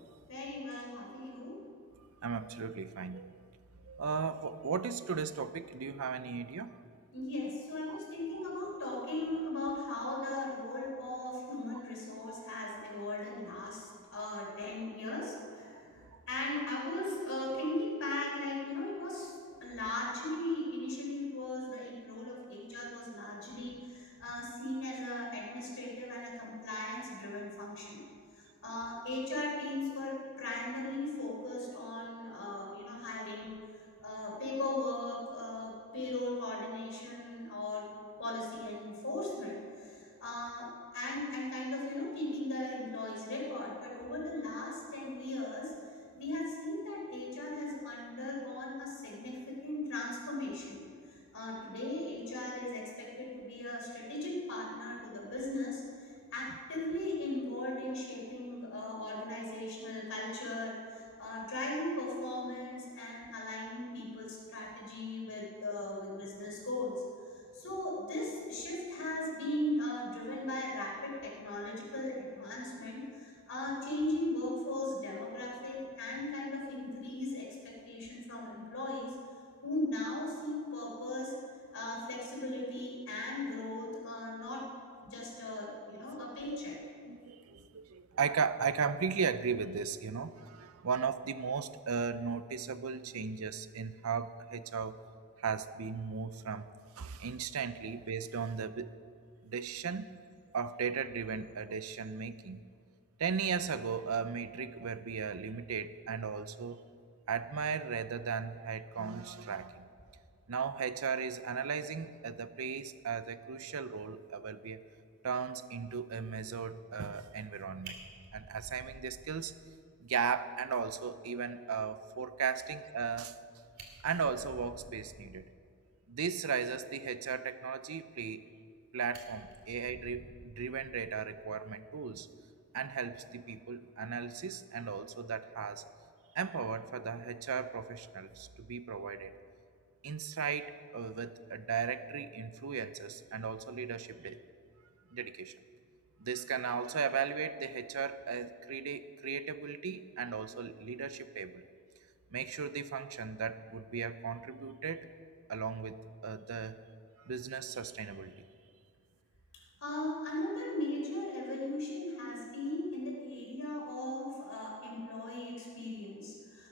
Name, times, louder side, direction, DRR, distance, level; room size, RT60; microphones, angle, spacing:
voice 1, 0.3-1.6 7.1-15.7 16.3-19.3 19.6-28.0 28.6-33.6 34.0-37.9 38.2-40.7 40.9-45.7 46.1-50.8 51.3-55.8 56.3-66.9 67.6-79.1 79.6-81.3 81.7-84.7 85.0-86.8 97.8-97.9 159.8-166.7, left 1 dB, 65° left, -3 dB, 4.3 m, -38 dB
voice 2, 2.2-3.3 3.9-6.7 7.9-8.0 8.3-8.4 14.2-14.3 15.9-16.2 86.1-86.6 87.0-95.0 95.4-96.7 97.0-98.9 99.4-100.1 100.5-102.6 103.2-106.8 107.3-109.9 110.5-114.8 115.2-118.0 118.3-119.5 120.0-123.4 124.0-125.5 126.1-128.4 128.9-132.3 132.7-135.8 136.3-139.3 140.0-144.4 145.1-145.5 146.2-151.6 152.3-155.0 155.5-156.8 157.3-158.4, right 6 dB, 85° right, 13 dB, 0.6 m, -36 dB
Fire, 117.8-119.8 120.1-120.2 120.6-120.7 121.0-121.1 123.3-123.4 123.7-125.4 128.2-128.8 129.1-131.3 132.6-132.8, right 2 dB, 50° right, 2.4 m, -53 dB
19.5 x 7.8 x 6.2 m, 2.3 s
head